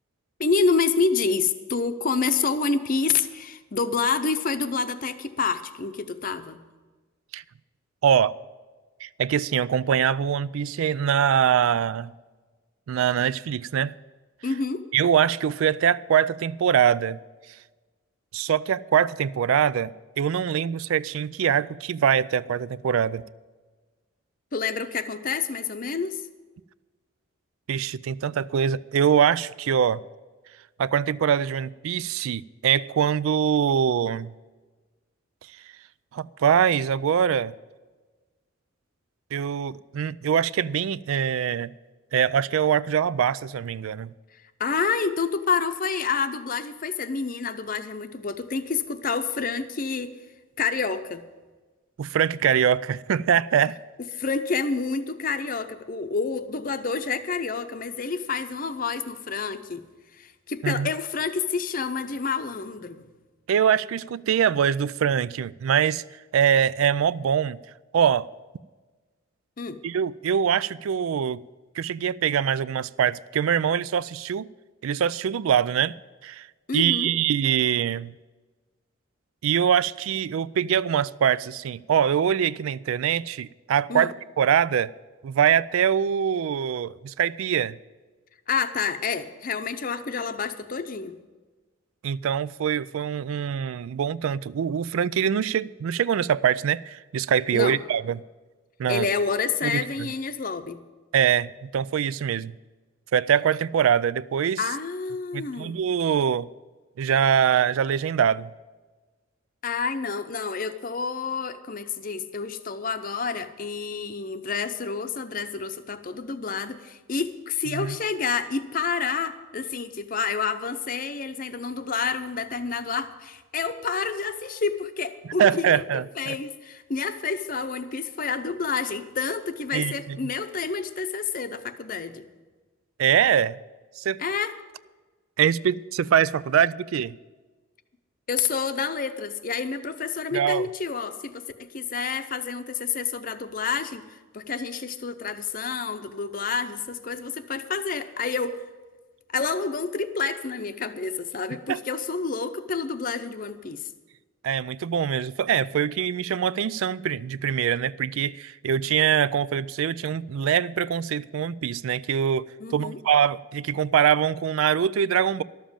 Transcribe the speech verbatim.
Menino, mas me diz, tu começou o One Piece dublado e foi dublado até que parte em que tu tava? Ó, é que assim, eu acompanhava o One Piece na, na, na Netflix, né? Uhum. Eu acho que eu fui até a quarta temporada. Só que a quarta temporada, eu não lembro certinho que arco que vai até a quarta temporada. Tu lembra o que acontece, mais ou menos? Vixe, tem tanta coisa. Eu acho que, ó, a quarta temporada de One Piece é quando. Rapaz, agora. Eu, hum, eu acho que é bem. É, é, acho que é o arco de Alabasta, se eu não me engano. Ah, então tu parou, foi. A dublagem foi cedo. Menina, a dublagem é muito boa. Tu tem que escutar o Frank carioca. O Frank Carioca. O Frank é muito carioca. O, o dublador já é carioca, mas ele faz uma voz no Frank que pela- é, o Frank se chama de malandro. Eu acho que eu escutei a voz do Frank, mas é, é mó bom. Ó, Hum. eu, eu acho que eu, que eu cheguei a pegar mais algumas partes, porque o meu irmão ele só assistiu, ele só assistiu dublado, né? Uhum. E, e eu acho que eu peguei algumas partes assim. Ó, eu olhei aqui na internet, a quarta Hum. temporada vai até o Skypiea. Ah, tá. É, realmente é o arco de Alabasta todinho. Então foi, foi um, um bom tanto. O, o Frank ele não, che não chegou nessa parte, né? De Skype, ou ele Não. tava Ele na. é o Water Seven e Enies Lobby. É, então foi isso mesmo. Foi até a quarta temporada. Depois foi Ah! tudo já, já legendado. Ai, não, não, eu tô. Como é que se diz? Eu estou agora em Dressrosa, Dressrosa tá todo dublado. E se eu Uhum. chegar e parar, assim, tipo, ah, eu avancei e eles ainda não dublaram um determinado arco, eu paro de assistir, porque o que me fez me afeiçoar ao One Piece foi a dublagem. Tanto que vai ser E- meu tema de T C C da faculdade. É? Você, é respe- você faz faculdade do quê? Eu sou da Letras, e aí minha professora me Legal. permitiu, ó, se você quiser fazer um T C C sobre a dublagem, porque a gente estuda tradução, du- dublagem, essas coisas, você pode fazer. Aí eu, ela alugou um triplex na minha cabeça, sabe? Porque eu sou louca pela dublagem de One Piece. É, muito bom mesmo. Foi- É, foi o que me chamou a atenção pri- de primeira, né? Porque eu tinha, como eu falei pra você, eu tinha um leve preconceito com One Piece, né? Que eu, todo mundo Uhum. falava, e que comparavam com Naruto e Dragon Ball.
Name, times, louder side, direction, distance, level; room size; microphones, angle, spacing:
voice 1, 0.4-6.6 14.4-14.9 24.5-26.2 44.6-50.1 50.6-51.2 54.2-59.9 60.2-63.1 69.6-69.8 76.7-77.1 83.9-84.1 88.5-91.2 97.5-97.8 98.9-100.8 104.6-105.8 109.6-125.8 126.2-132.2 134.2-134.6 138.3-144.0 144.3-148.6 149.3-153.8 162.6-163.0, left 5 dB, 40° left, 0.6 m, -28 dB
voice 2, 8.0-8.4 9.0-12.1 12.9-13.9 14.9-17.2 18.3-23.2 27.7-30.0 30.8-34.3 36.1-37.5 39.3-41.7 42.1-44.1 52.0-53.8 60.6-60.9 63.5-66.0 66.3-67.6 67.9-68.3 69.8-71.4 71.8-74.5 74.8-76.0 76.2-76.5 76.7-78.1 79.4-84.9 85.2-87.8 92.0-98.2 98.8-99.1 99.6-99.8 101.1-102.5 103.1-104.6 105.3-106.5 107.0-108.5 117.7-118.0 125.4-126.4 129.7-130.2 133.0-133.6 134.0-134.2 135.4-137.2 140.3-140.7 151.7-151.8 154.4-162.5 162.7-165.4, right 8 dB, 85° right, 0.3 m, -23 dB
12.5 x 7.3 x 8.8 m
head